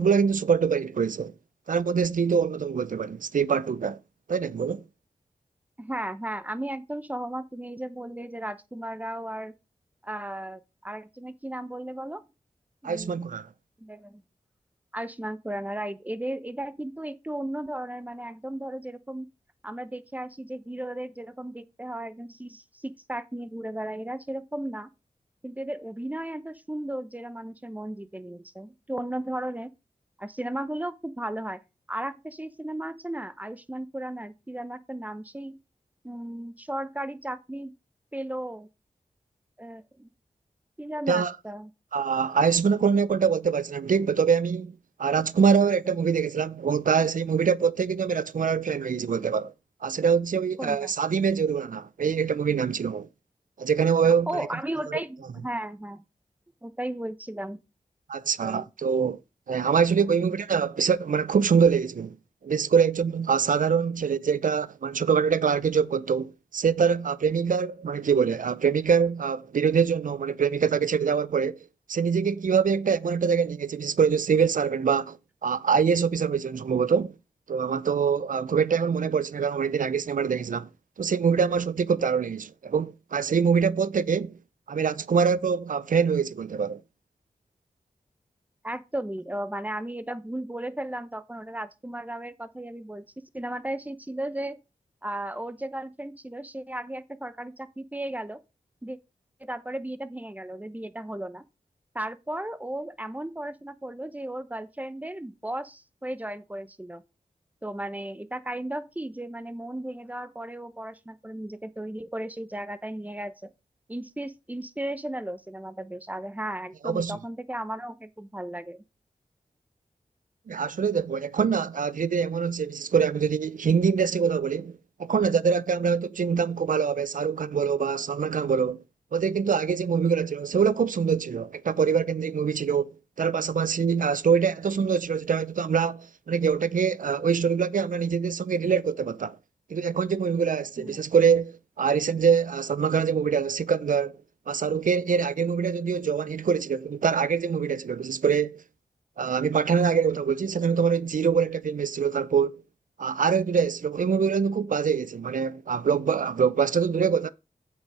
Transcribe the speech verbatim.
ওগুলো কিন্তু super duper hit করেছে। তার মধ্যে স্ত্রী তো অন্যতম বলতে পারি, স্ত্রী পার্ট টু টা, তাই না বলো? হ্যাঁ হ্যাঁ, আমি একদম সহমত। তুমি এই যে বললে যে রাজকুমার রাও আর আহ আরেকজনের কি নাম বললে বলো? উম আয়ুষ্মান খুরানা। আয়ুষ্মান খুরানা, রাইট। এদের এটা কিন্তু একটু অন্য ধরনের, মানে একদম ধরো যেরকম আমরা দেখে আসি যে হিরোদের যেরকম দেখতে হয়, একদম সিক্স প্যাক নিয়ে ঘুরে বেড়ায়, এরা সেরকম না। কিন্তু এদের অভিনয় এত সুন্দর যে এরা মানুষের মন জিতে নিয়েছে, একটু অন্য ধরনের। আর সিনেমাগুলো খুব ভালো হয়। আর একটা সেই সিনেমা আছে না আয়ুষ্মান খুরানার, কি যেন একটা নাম, সেই উম সরকারি চাকরি পেলো, আহ, কি যেন এটা একটা। আহ আয়ুষ্মান খুরানা কোনটা বলতে পারছি না আমি ঠিক, তবে আমি আহ, রাজকুমার রাওয়ের একটা মুভি দেখেছিলাম, এবং তার সেই মুভিটার পর থেকে কিন্তু আমি রাজকুমার রাওয়ের ফ্যান হয়ে গেছি বলতে পারো। আর সেটা হচ্ছে ওই আহ, কোনটা? শাদি মে জরুর আনা, এই একটা মুভির নাম ছিল। আর যেখানে ও ও, মানে আমি ওটাই, হ্যাঁ হ্যাঁ, ওটাই বলছিলাম। আচ্ছা। তো হ্যাঁ, আমার অ্যাকচুয়ালি ওই মুভিটা না বিশাল মানে খুব সুন্দর লেগেছিল। বিশেষ করে একজন আহ, সাধারণ ছেলে যে একটা মানে ছোটখাটো একটা ক্লার্কে জব করতো, সে তার আহ, প্রেমিকার মানে কি বলে আহ, প্রেমিকার আহ, বিরোধের জন্য, মানে প্রেমিকা তাকে ছেড়ে যাওয়ার পরে সে নিজেকে কিভাবে একটা এমন একটা জায়গায় নিয়ে গেছে, বিশেষ করে যে সিভিল সার্ভেন্ট বা আইএএস অফিসার হয়েছিলেন সম্ভবত। তো আমার তো আহ, খুব একটা এখন মনে পড়ছে না, কারণ অনেকদিন আগে সিনেমাটা দেখেছিলাম। তো সেই মুভিটা আমার সত্যি খুব দারুণ লেগেছিল, এবং আহ, সেই মুভিটার পর থেকে আমি রাজকুমারের ফ্যান হয়ে গেছি বলতে পারো। একদমই, আহ, মানে আমি এটা ভুল বলে ফেললাম, তখন ওটা রাজকুমার রাওয়ের কথাই আমি বলছি। সিনেমাটায় সেই ছিল যে আহ ওর যে গার্লফ্রেন্ড ছিল, সে আগে একটা সরকারি চাকরি পেয়ে গেল, দিয়ে তারপরে বিয়েটা ভেঙে গেল, ওদের বিয়েটা হলো না। তারপর ও এমন পড়াশোনা করলো যে ওর গার্লফ্রেন্ডের বস হয়ে জয়েন করেছিল। তো মানে এটা কাইন্ড অফ কি, যে মানে মন ভেঙে যাওয়ার পরে ও পড়াশোনা করে নিজেকে তৈরি করে সেই জায়গাটায় নিয়ে গেছে। ইন্সপিরেশনাল সিনেমাটা বেশ। আর হ্যাঁ, একদমই, অবশ্যই। তখন থেকে আমারও ওকে খুব ভালো লাগে। আসলে দেখো এখন না আহ, ধীরে ধীরে এমন হচ্ছে, বিশেষ করে আমি যদি হিন্দি ইন্ডাস্ট্রি কথা বলি, এখন না যাদেরকে আমরা হয়তো চিনতাম খুব ভালোভাবে, শাহরুখ খান বলো বা সলমান খান বলো, ওদের কিন্তু আগে যে মুভিগুলো ছিল সেগুলো খুব সুন্দর ছিল, একটা পরিবার কেন্দ্রিক মুভি ছিল। তার পাশাপাশি স্টোরিটা এত সুন্দর ছিল যেটা হয়তো তো আমরা মানে কি ওটাকে আহ, ওই স্টোরিগুলোকে আমরা নিজেদের সঙ্গে রিলেট করতে পারতাম। কিন্তু এখন যে মুভিগুলো আসছে, বিশেষ করে রিসেন্ট যে আহ, সলমান খানের যে মুভিটা সিকান্দার, বা শাহরুখের এর আগের মুভিটা যদিও জওয়ান হিট করেছিল, কিন্তু তার আগের যে মুভিটা ছিল, বিশেষ করে আহ, আমি পাঠানের আগের কথা বলছি, সেখানে তোমার ওই জিরো বলে একটা ফিল্ম এসেছিল, তারপর আহ, আরো এক দুটা এসেছিল, ওই মুভিগুলো কিন্তু খুব বাজে গেছে, মানে ব্লক ব্লকবাস্টার তো দূরের কথা,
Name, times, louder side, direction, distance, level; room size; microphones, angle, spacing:
voice 1, 0.0-1.3 1.7-4.0 4.3-4.8 12.8-13.5 41.1-41.3 41.9-49.5 49.8-53.1 53.6-54.5 58.1-59.2 59.5-62.2 62.4-71.6 71.9-75.2 75.4-77.1 77.5-80.7 81.0-84.4 84.7-86.8 116.8-117.2 120.5-128.8 129.1-139.4 139.7-144.1 144.5-148.6 149.2-152.6 153.0-157.3, right 6 dB, 70° right, 0.6 m, -24 dB
voice 2, 5.8-9.5 10.0-12.2 12.8-13.2 13.8-14.2 14.9-19.3 19.6-24.9 25.4-29.7 30.2-31.6 31.9-35.6 36.0-37.7 38.1-38.7 39.6-40.1 40.8-41.7 50.6-50.9 54.3-56.0 56.6-57.6 58.4-58.7 60.2-60.3 88.6-93.0 93.3-94.6 95.0-98.4 98.8-99.0 99.4-101.4 101.9-107.0 107.6-113.5 113.9-118.8 140.8-141.0, right 1 dB, 10° right, 0.8 m, -35 dB
8.1 x 6.4 x 4.8 m
wide cardioid pair, 90°, 14 cm